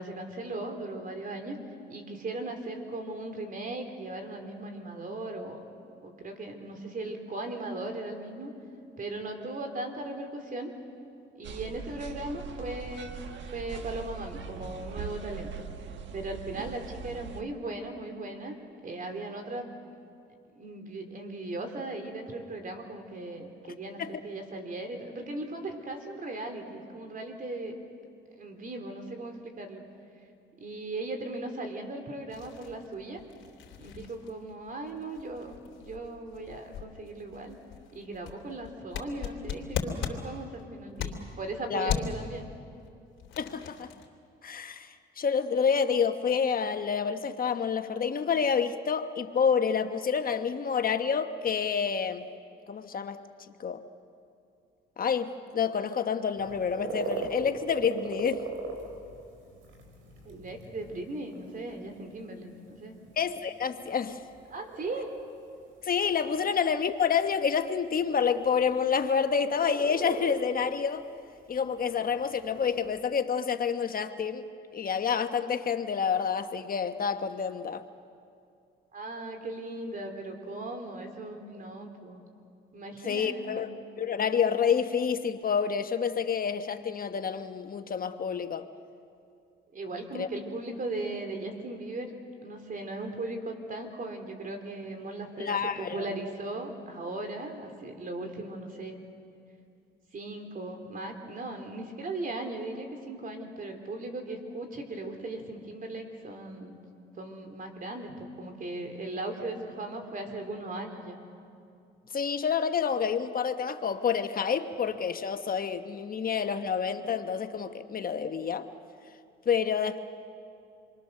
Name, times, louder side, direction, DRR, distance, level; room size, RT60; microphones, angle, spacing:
voice 1, 0.0-1.6 1.9-5.6 6.0-8.5 9.0-10.7 11.3-15.6 16.1-18.5 18.8-19.7 20.5-27.8 28.4-29.8 30.6-33.2 33.8-37.6 37.9-42.5 60.2-62.9 64.5-65.1 66.3-66.4 78.9-82.2 82.7-83.6 89.7-99.0 100.1-106.8 107.2-111.2, right 2 dB, 45° right, 4 dB, 3.5 m, -38 dB
sound 1, 11.4-17.4, right 6 dB, 65° right, 1.3 m, -41 dB
sound 2, 32.3-41.5 41.9-42.3 42.8-44.1, left 8 dB, 75° left, 2.8 m, -38 dB
voice 2, 43.4-43.9 44.4-52.2 52.7-53.2 53.6-53.8 55.0-58.5 63.2-64.2 65.8-71.1 71.5-77.8 83.0-83.7 84.0-88.7 90.1-90.3 95.4-96.1 112.1-118.7 119.5-120.0, left 6 dB, 45° left, 8 dB, 1.1 m, -28 dB
sound 3, 56.4-73.0, right 4 dB, 85° right, 4.0 m, -41 dB
27.5 x 23.5 x 6.7 m, 2.4 s
cardioid pair, 90°, 20 cm